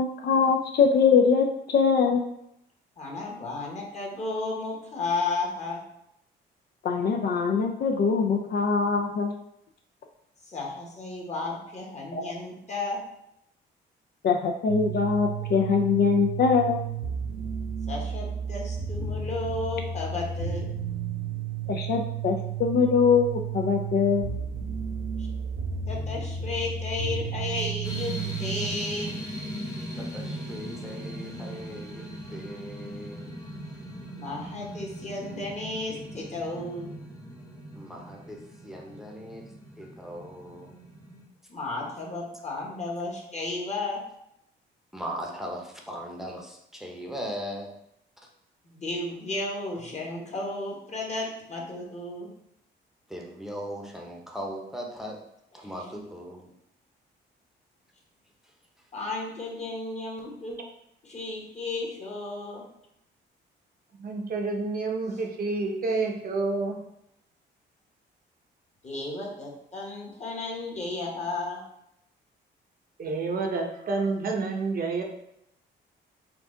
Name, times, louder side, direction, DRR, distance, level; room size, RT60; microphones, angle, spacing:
voice 1, 0.0-2.2 6.8-9.3 12.1-12.3 14.2-16.9 21.7-24.3, left 5 dB, 55° left, 4 dB, 0.5 m, -23 dB
voice 2, 3.0-5.8 10.4-13.0 17.9-20.7 25.2-25.3 25.9-28.1 28.4-29.1 34.1-36.9 41.5-44.0 48.6-52.3 55.6-55.9 58.9-60.6 61.0-62.6 68.8-71.6, left 2 dB, 35° left, -1 dB, 1.3 m, -33 dB
sound 1, 14.7-28.7, right 6 dB, 75° right, 0.9 m, -32 dB
sound 2, 27.8-41.3, equal, 15° left, 1.1 m, -39 dB
voice 3, 30.0-33.3 37.7-39.5 39.8-40.7 44.9-47.7 53.1-55.2 55.5-56.5, equal, ahead, 0 dB, 0.8 m, -39 dB
voice 4, 64.0-66.8 73.0-75.0, right 3 dB, 50° right, 2 dB, 0.7 m, -29 dB
4.6 x 2.4 x 3.8 m, 0.78 s
cardioid pair, 90°, 20 cm